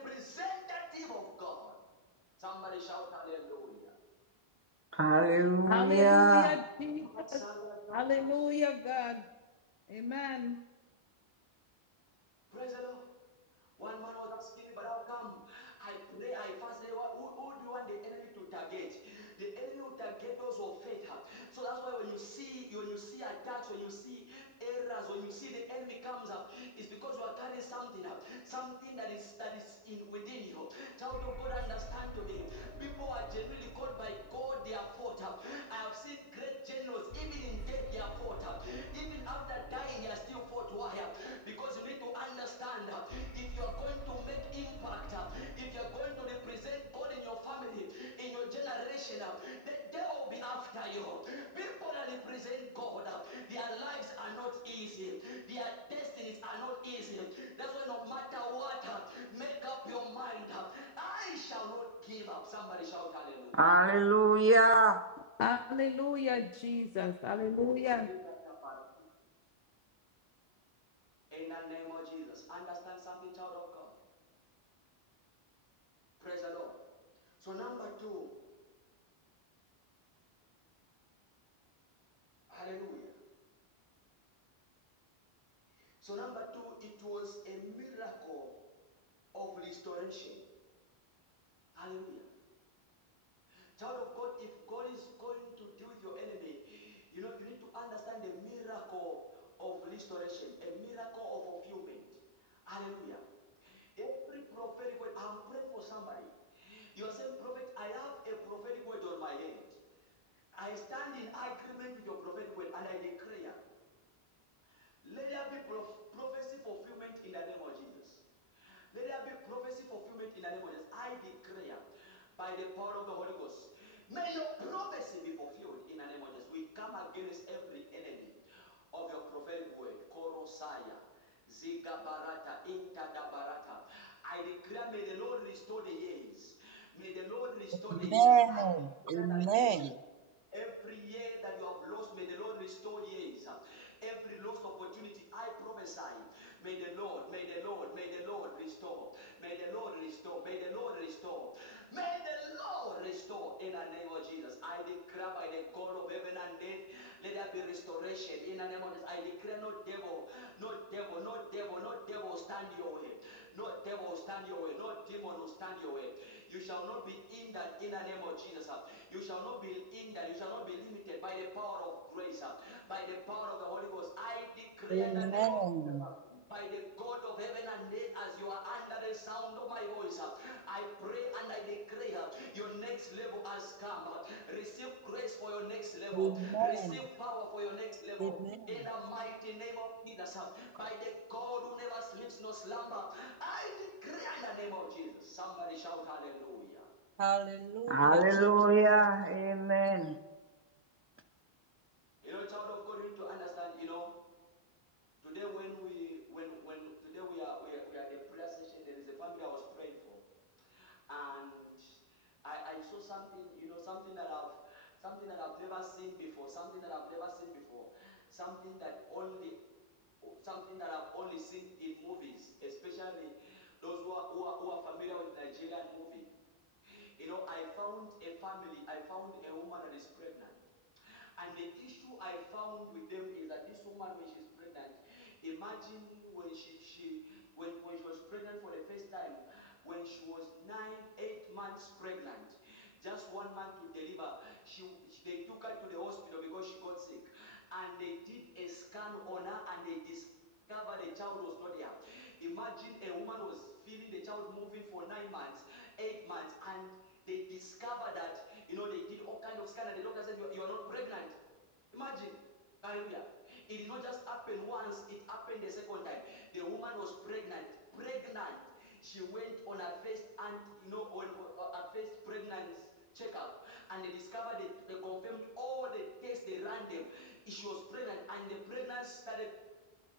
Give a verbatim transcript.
representative of God. Somebody shout hallelujah. Hallelujah. Hallelujah, Jesus. Hallelujah, God. Amen. Praise the Lord. One man was asking, but how come I pray, I fast, who, who do you want the enemy to target? The enemy will target those who have faith. So that's why when you see, when you see attacks, when you see errors, when you see the enemy comes up, it's because you are carrying something up, something that is that is in within you. Child of God, understand today. People are genuinely called by God, they are fought up. I have seen great generals, even in death, they are fought up. Even after dying, they are still fought. Why? Because you need to understand that if you are going to make impact, if you are going to represent God in your family, in your generation, the devil will be after you. People that represent God, their lives are not easy. Their destinies are not easy. That's why no matter what, make up your mind. I shall not give up. Somebody shout hallelujah. Hallelujah. Hallelujah, Jesus. Hallelujah. In the name of Jesus. Understand something, child of God. Praise the Lord. So number two. Hallelujah. So number two, it was a miracle of restoration. Hallelujah. Child of God, if God is going to deal with your enemy, you know, you need to understand the miracle of restoration, a miracle of fulfillment. Hallelujah. Every prophetic word, I'm praying for somebody. You are saying, prophet, I have a prophetic word on my head. I stand in agreement with your prophetic word and I declare, let there be prof- prophecy fulfillment in the name of Jesus. Let there be prophecy fulfillment in the name of Jesus. I declare by the power of the Holy Ghost, may your prophecy be fulfilled in the name of Jesus. We come against every enemy of your prophetic word. Korosaya, Ziga Barata, Intada Barata. I declare, may the Lord restore the years. May the Lord restore the years. Amen. Every year that you have lost, may the Lord restore years. Every lost opportunity, I prophesy, may the Lord, may the Lord, may the Lord restore. May the Lord restore. May the Lord restore. May the Lord restore in the name of Jesus. I declare by the God of heaven and earth, let there be restoration in the name of Jesus. I declare no devil, no devil, no devil, no devil stand your way. No devil will stand your way. No demon will stand your way. You shall not be hindered in the name of Jesus. You shall not be hindered. You shall not be limited by the power of grace. By the power of the Holy Ghost. I declare that by the God of heaven and earth, as you are under the sound of my voice, I pray and I declare your next level has come. Receive grace for your next level. Amen. Receive power for your next level. Amen. In the mighty name of Jesus, by the God who never sleeps nor slumber, I declare in the name of Jesus. Somebody shout hallelujah. Hallelujah. Hallelujah. Amen. You know, child of God, you need to understand, you know, today when we when when today we are we are, we are at a prayer session, there is a family I was praying for. And I, I saw something, you know, something that I've something that I've never seen before, something that I've never seen before, something that only something that I've only seen in movies, especially those who are, who are, who are familiar with Nigerian movie. You know, I found a family, I found a woman that is pregnant. And the issue I found with them is that this woman, when she's pregnant, imagine when she, she when, when she was pregnant for the first time, when she was nine, eight months pregnant, just one month to deliver, she, they took her to the hospital because she got sick. And they did a scan on her and they discovered the child was not there. Imagine a woman was feeling the child moving for nine months, eight months, and they discovered that, you know, they did all kind of scan and the doctor said, you are not pregnant. Imagine. Hallelujah. It did not just happen once, it happened the second time. The woman was pregnant. Pregnant. She went on her first, and you know, on her first pregnancy checkup, and they discovered it. They confirmed all the tests they ran them. She was pregnant, and the pregnancy started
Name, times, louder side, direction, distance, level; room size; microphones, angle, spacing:
voice 1, 0.0-1.7 2.4-3.9 7.0-8.3 12.5-13.1 13.8-63.7 67.6-68.8 71.3-73.9 76.2-76.8 77.2-78.3 82.5-83.2 85.8-88.5 89.3-90.4 91.7-92.3 93.5-102.1 102.7-103.2 103.6-109.6 110.5-113.6 114.7-118.2 118.5-138.7 139.0-139.9 140.5-196.9 202.2-204.1 205.2-210.2 210.7-219.6 220.2-226.3 226.8-230.6 231.0-250.2 250.7-261.3 261.9-262.4 262.8-272.9 273.1-279.5, left 1 dB, 30° left, 5.8 m, -44 dB
voice 2, 4.9-6.5 63.6-65.0 197.9-200.2, right 2 dB, 15° right, 0.6 m, -25 dB
voice 3, 5.7-7.4 7.9-9.2 9.9-10.6 65.4-68.1, left 7 dB, 65° left, 0.9 m, -33 dB
sound 1, 31.1-35.7 37.1-41.5 43.1-47.7, right 1 dB, 90° left, 3.4 m, -47 dB
voice 4, 137.9-139.9 174.9-176.0 186.1-187.0 188.2-188.6 197.2-198.3, right 9 dB, 85° right, 0.9 m, -30 dB
29.5 x 11.5 x 3.9 m
omnidirectional pair, 1.1 m